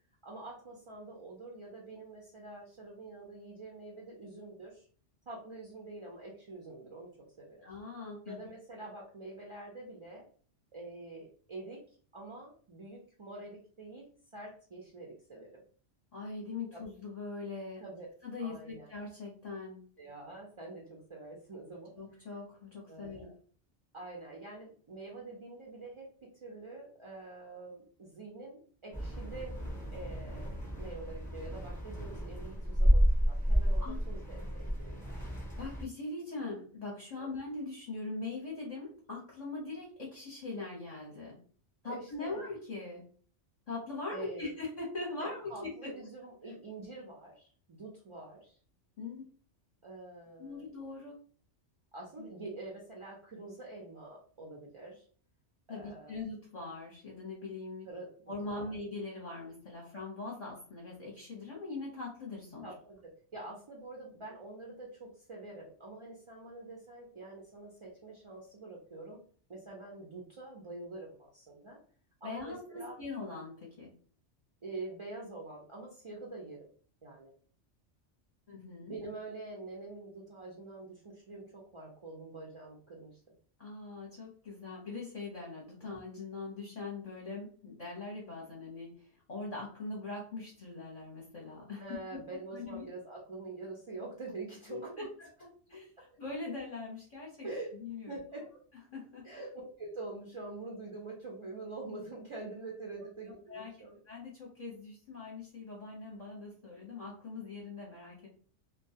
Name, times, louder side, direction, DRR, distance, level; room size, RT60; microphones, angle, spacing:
voice 1, 0.2-4.9 5.3-7.7 8.2-10.3 10.7-15.6 16.7-16.9 17.8-18.1 18.4-18.9 20.0-22.3 22.9-23.3 23.9-29.6 29.9-35.0 37.2-37.3 41.8-42.4 44.1-44.5 45.5-48.6 49.8-50.7 51.9-55.1 55.7-56.2 57.8-58.1 58.5-58.7 62.6-69.2 69.5-71.8 72.2-73.0 74.6-76.7 77.0-77.3 78.9-83.3 85.8-85.9 91.8-95.3 96.0-96.2 97.4-97.7 98.1-98.5 99.2-104.0, right 2 dB, 50° right, -2 dB, 0.3 m, -46 dB
voice 2, 7.6-8.4 16.1-17.8 18.2-19.8 21.9-23.3 33.8-34.0 35.6-41.4 41.8-43.0 43.7-45.9 49.0-49.2 50.4-51.2 52.2-52.3 55.7-57.9 58.3-62.7 72.2-73.9 78.5-78.9 83.6-91.8 92.1-92.2 92.5-92.9 94.7-94.8 95.7-95.9 96.2-97.5 97.8-98.1 98.9-99.2 103.5-103.7 104.1-108.3, left 3 dB, 40° left, -4 dB, 0.7 m, -41 dB
sound 1, 28.9-35.8, equal, 10° left, 0.7 m, -31 dB
2.2 x 2.2 x 2.7 m, 0.44 s
omnidirectional pair, 1.2 m